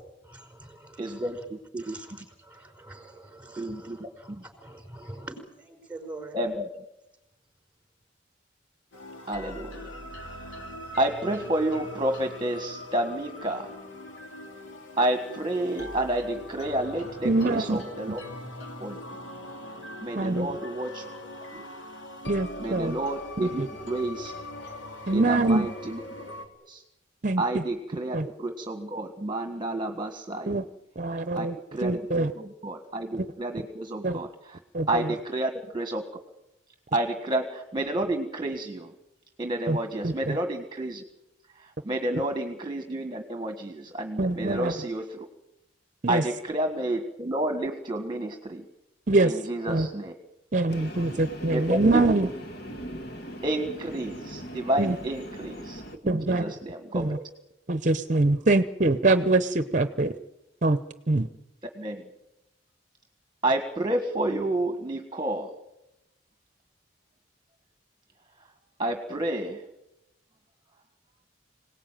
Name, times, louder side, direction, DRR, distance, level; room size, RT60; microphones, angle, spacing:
voice 1, 0.2-1.4 1.8-6.4, right 2 dB, 10° right, 5 dB, 5.0 m, -45 dB
voice 2, 1.0-2.0 3.6-4.0 4.3-4.4 6.3-6.7 9.3-9.9 10.3-10.6 11.0-13.7 15.0-18.2 18.8-19.0 20.0-21.1 21.5-21.7 22.6-24.3 25.1-26.3 26.7-26.8 27.4-30.6 31.3-34.6 34.9-36.0 36.9-38.9 39.4-41.0 41.6-45.3 46.1-48.6 49.2-50.1 51.5-52.3 53.4-57.1 61.8-62.0 63.4-65.5 68.8-69.6, right 1 dB, 25° right, 5 dB, 1.6 m, -30 dB
sound 1, 8.9-26.5, left 1 dB, 80° left, 3.5 m, -41 dB
voice 3, 17.2-17.8 18.1-18.2 20.2-20.5 22.3-23.0 23.4-23.7 25.1-25.7 27.2-27.6 28.1-28.3 30.5-30.7 31.0-32.3 33.2-33.3 34.0-34.2 34.7-35.1 39.7-39.8 40.0-40.4 44.2-44.7 46.0-46.2 49.1-49.4 49.7-49.9 50.5-52.3 54.8-55.0 56.1-56.5 56.9-57.2 57.7-60.1 60.6-60.8 61.1-61.3, right 2 dB, 40° right, 10 dB, 0.8 m, -24 dB
Train, 50.7-56.0, equal, 55° left, 2.0 m, -39 dB
26.0 x 18.5 x 9.1 m, 0.94 s
head